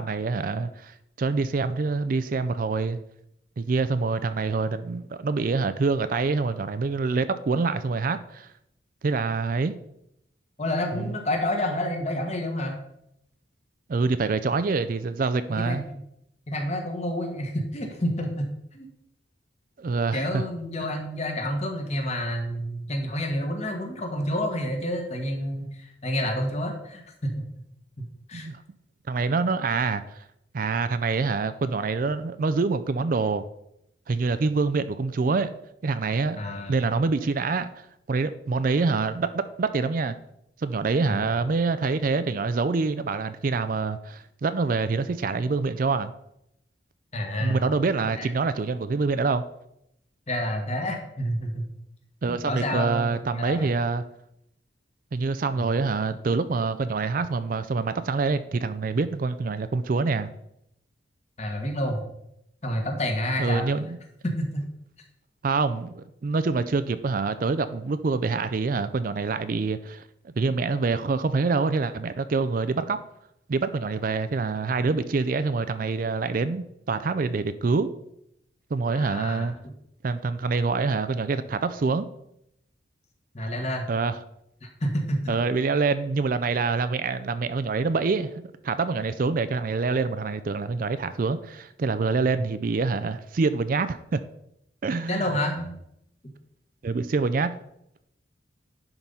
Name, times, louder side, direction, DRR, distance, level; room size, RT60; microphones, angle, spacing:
voice 1, 0.0-3.0 3.6-8.5 9.0-9.8 10.9-11.1 13.9-15.8 19.8-20.4 28.3-28.6 29.1-30.2 30.5-33.4 34.1-35.5 35.8-36.4 36.7-40.2 40.6-46.1 47.4-49.4 52.2-54.0 55.1-60.3 63.4-64.0 65.4-73.0 73.5-77.9 78.7-79.5 80.0-82.1 83.4-83.5 83.9-84.2 85.3-88.3 88.6-94.2 94.8-95.3 96.8-97.6, right 4 dB, 45° right, 12 dB, 0.4 m, -26 dB
voice 2, 10.6-12.8 15.5-16.0 16.5-18.9 20.1-27.5 28.0-28.5 36.3-36.7 41.0-41.2 47.1-47.6 48.1-48.3 50.3-51.6 52.3-53.7 55.5-55.7 61.4-62.0 62.6-63.6 64.2-64.6 78.9-79.5 83.3-83.9 84.6-85.3 95.1-95.8, left 1 dB, 35° left, 2 dB, 1.4 m, -29 dB
10.5 x 3.9 x 5.5 m, 0.78 s
head